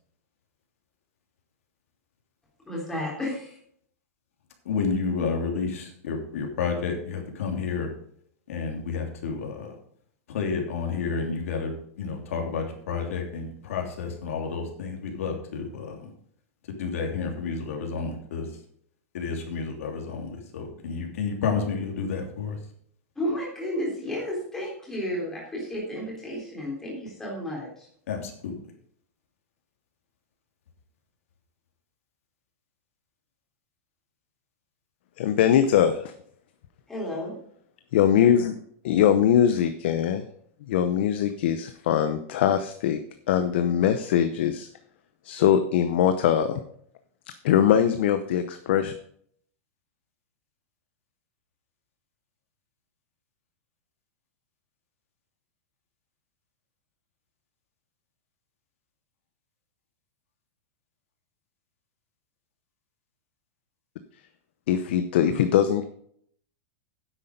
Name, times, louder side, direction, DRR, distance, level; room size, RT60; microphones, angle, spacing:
voice 1, 2.7-3.6 23.2-27.9 36.9-37.3, left 1 dB, 5° left, -4 dB, 3.5 m, -32 dB
voice 2, 4.6-7.9 8.5-9.7 10.3-16.1 16.8-18.5 19.1-22.6 28.1-28.6, left 5 dB, 70° left, 2 dB, 3.0 m, -30 dB
voice 3, 35.2-36.1 37.9-38.6 38.8-40.2 40.6-43.0 43.3-44.7 45.2-46.6 47.4-48.9 64.7-65.9, left 9 dB, 50° left, 9 dB, 0.8 m, -22 dB
10.0 x 8.2 x 5.2 m, 0.65 s
supercardioid pair, 180°, 8 cm